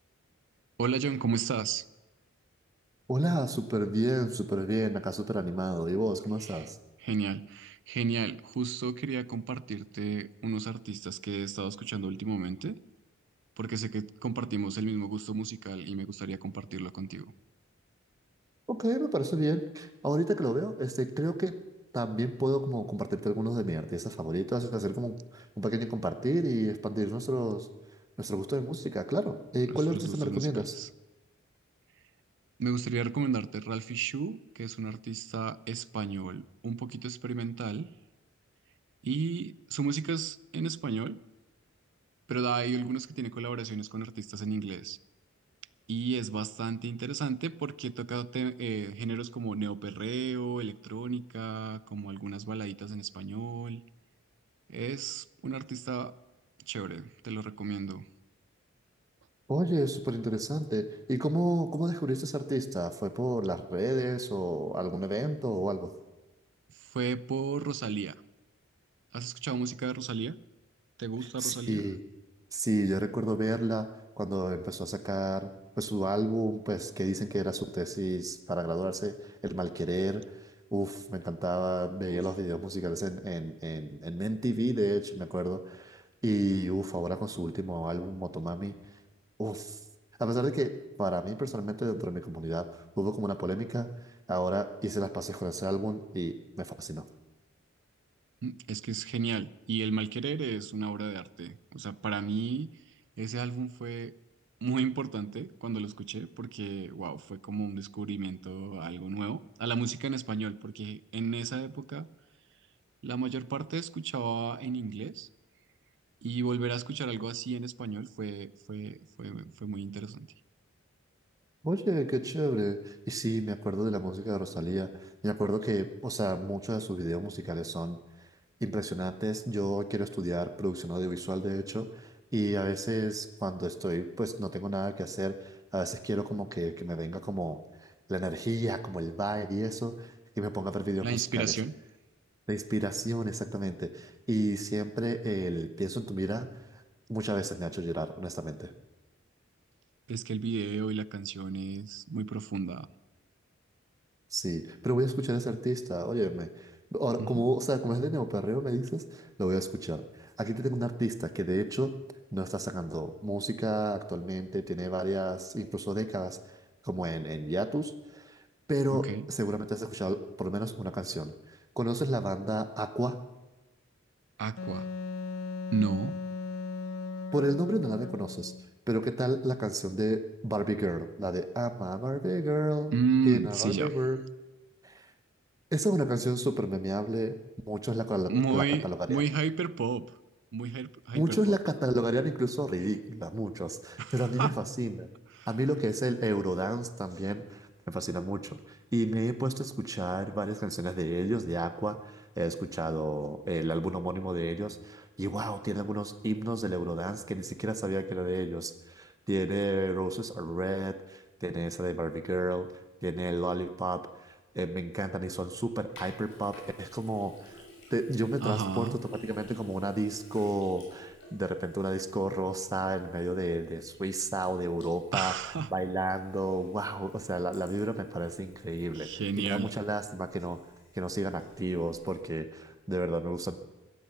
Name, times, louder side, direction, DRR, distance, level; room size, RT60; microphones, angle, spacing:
voice 1, 0.8-1.8 6.5-6.7 7.0-12.8 13.6-17.3 29.7-30.9 32.6-37.9 39.0-41.2 42.3-45.0 45.9-53.8 54.7-56.1 56.7-58.0 66.9-68.1 69.1-70.4 71.0-71.8 82.1-82.3 98.4-102.7 103.2-104.1 104.6-112.1 113.0-115.3 116.2-120.3 141.0-141.8 150.1-152.9 157.2-157.4 168.9-169.3 174.4-174.9 175.7-176.2 182.9-183.9 188.3-190.1 190.5-191.6 194.0-194.6 195.4-195.5 218.4-219.0 225.1-225.7 228.9-229.7, right 6 dB, 60° right, 20 dB, 0.4 m, -33 dB
voice 2, 3.1-6.8 18.7-21.6 21.9-27.7 28.2-30.7 59.5-65.9 71.4-72.0 72.5-73.9 74.2-75.5 75.8-88.7 89.4-89.8 90.2-90.7 91.0-93.9 94.3-97.0 121.6-128.0 128.6-137.6 138.1-141.5 142.5-146.5 147.1-148.7 154.3-161.9 162.3-166.4 166.8-168.4 168.7-173.2 177.3-178.5 178.9-182.9 183.3-184.2 184.8-185.1 185.7-187.4 187.7-189.2 191.1-195.1 195.5-212.7 213.0-217.6 217.9-218.9 219.2-225.3 225.7-229.1 229.4-230.6 230.9-233.6, right 1 dB, 15° right, 10 dB, 0.8 m, -31 dB
Wind instrument woodwind instrument, 174.6-178.7, left 4 dB, 85° left, 0.5 m, -37 dB
Sink (filling or washing), 215.6-232.2, left 1 dB, 60° left, 6.4 m, -54 dB
16.5 x 14.5 x 5.8 m, 1.1 s
head